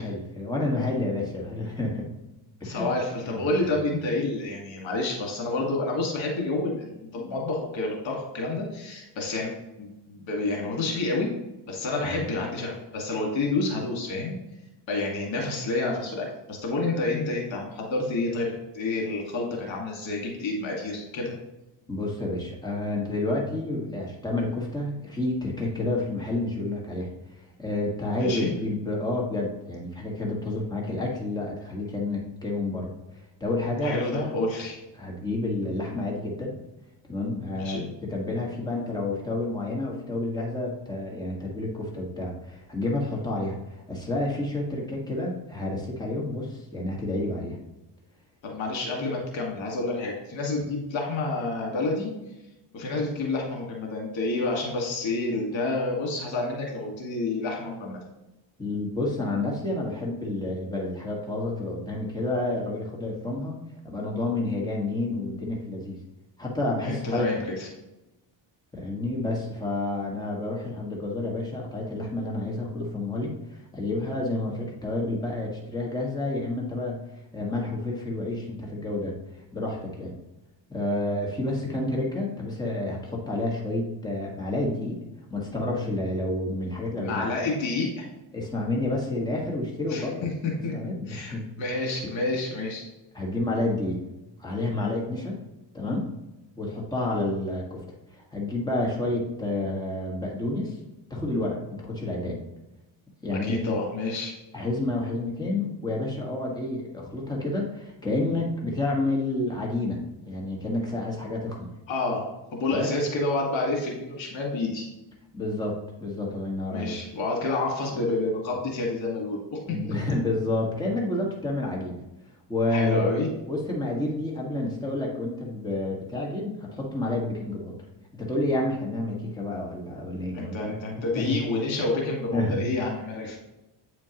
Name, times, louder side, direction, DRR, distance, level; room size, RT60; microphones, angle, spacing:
voice 1, 0.0-2.1 2.6-2.9 3.3-3.4 12.0-12.2 21.9-32.9 33.4-34.3 34.9-36.5 37.1-43.6 43.9-47.6 58.6-63.6 63.8-66.0 66.4-67.3 68.7-77.0 77.3-80.1 80.7-85.0 85.3-87.3 88.3-91.5 92.2-92.3 93.1-94.0 94.4-95.4 95.7-96.1 96.6-97.8 98.1-100.8 101.1-102.4 103.2-103.7 104.5-111.7 112.7-112.9 115.3-116.9 119.7-122.0 122.5-123.1 123.5-127.7 128.1-130.8 131.1-131.4 132.3-132.6, left 2 dB, 10° left, -3 dB, 1.7 m, -29 dB
voice 2, 2.6-9.5 9.8-11.3 11.7-14.4 14.9-21.3 28.2-28.5 33.8-34.8 37.6-37.9 48.4-52.1 52.7-58.0 66.8-67.7 87.0-88.1 89.9-90.3 90.6-90.7 91.1-92.8 103.4-104.3 111.9-114.9 116.7-119.8 122.7-123.3 130.3-133.4, left 2 dB, 70° left, 0 dB, 1.9 m, -29 dB
8.2 x 4.4 x 3.0 m, 0.97 s
cardioid pair, 95°, 47 cm